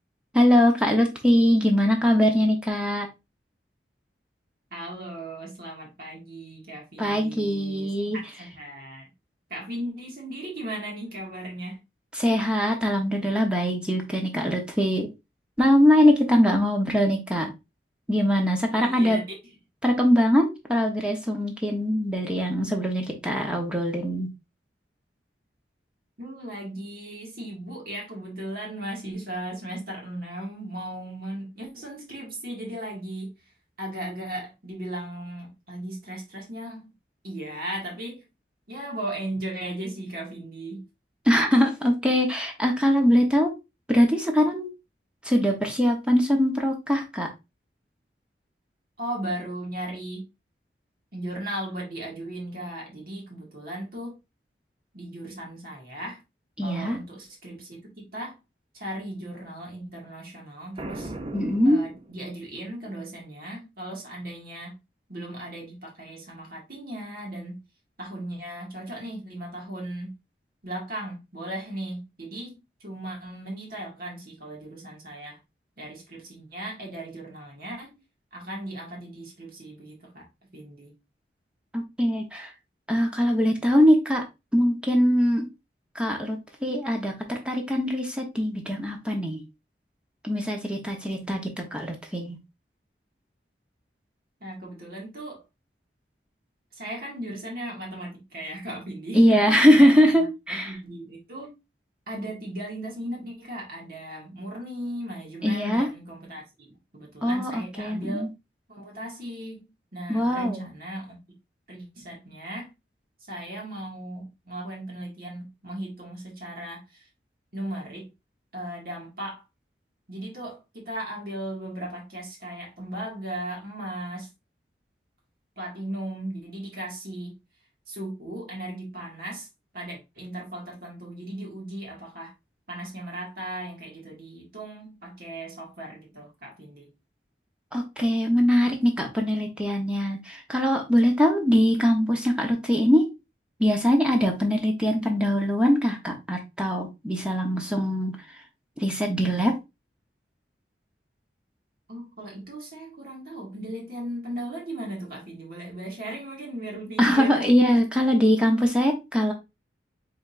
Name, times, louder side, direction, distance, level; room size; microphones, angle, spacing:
voice 1, 0.3-3.1 7.0-8.2 12.1-15.1 15.6-17.5 18.1-19.2 19.8-24.3 41.3-43.5 43.9-44.7 45.2-47.3 56.6-57.0 61.3-61.8 81.7-82.5 82.9-84.2 84.5-85.5 85.9-89.4 90.2-92.4 99.1-100.8 105.4-105.9 107.2-108.3 110.1-110.7 137.7-143.1 143.6-148.2 148.8-149.5 157.0-159.3, equal, 5° right, 0.9 m, -22 dB
voice 2, 4.7-9.1 9.5-11.8 18.7-19.2 26.2-33.3 33.8-36.9 37.2-38.2 38.7-40.8 49.0-50.3 51.1-54.1 54.9-56.2 56.6-58.4 58.7-61.1 61.6-64.8 65.1-67.6 68.0-70.1 70.6-75.4 75.8-78.0 78.3-80.2 80.5-80.9 91.2-91.4 94.4-95.4 96.8-101.5 102.1-106.4 106.9-108.3 108.7-109.6 109.9-111.2 111.7-112.7 113.3-117.0 117.5-118.1 118.5-119.4 120.1-124.3 125.6-127.4 127.9-129.5 129.7-132.3 132.7-136.9 151.9-157.6, right 1 dB, 55° right, 1.9 m, -37 dB
Boom, 60.8-62.6, right 2 dB, 30° right, 0.5 m, -38 dB
5.1 x 3.8 x 2.5 m
head